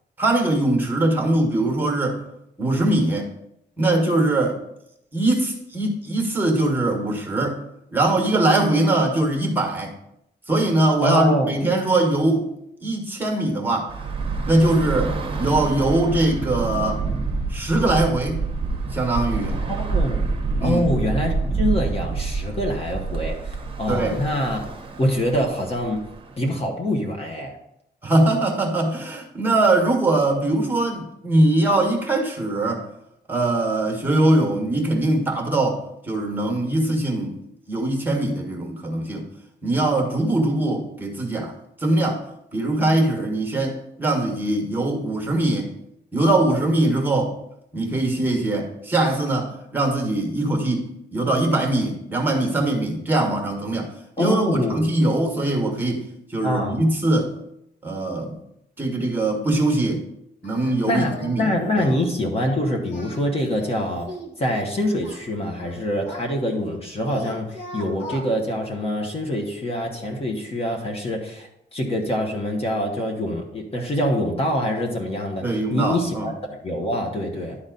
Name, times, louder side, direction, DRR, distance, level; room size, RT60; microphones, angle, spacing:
voice 1, 0.2-2.2 2.6-3.3 3.8-4.6 5.1-7.6 7.9-9.9 10.5-12.5 12.8-13.9 14.4-17.1 17.5-18.4 18.9-19.6 20.6-20.9 23.9-24.2 28.0-32.9 33.3-37.3 37.7-39.3 39.6-41.5 41.8-42.2 42.5-45.7 46.1-47.3 47.7-56.0 56.3-57.3 57.8-58.4 58.8-60.0 60.4-61.5 61.8-61.9 75.4-76.3, right 2 dB, 10° right, 2 dB, 1.5 m, -22 dB
voice 2, 11.0-11.5 19.7-20.3 20.6-24.6 25.0-26.0 26.4-27.6 54.2-54.9 56.4-56.9 60.9-64.1 64.4-77.6, left 1 dB, 35° left, 1 dB, 1.2 m, -25 dB
Bus / Traffic noise roadway noise, 13.9-26.4, right 4 dB, 30° right, 1.0 m, -27 dB
Singing, 60.4-60.8 61.1-61.5 61.7-62.0 62.8-64.4 65.0-66.8 67.1-68.3, left 1 dB, 80° left, 1.8 m, -39 dB
11.5 x 4.0 x 3.9 m, 0.79 s
cardioid pair, 125°, 18 cm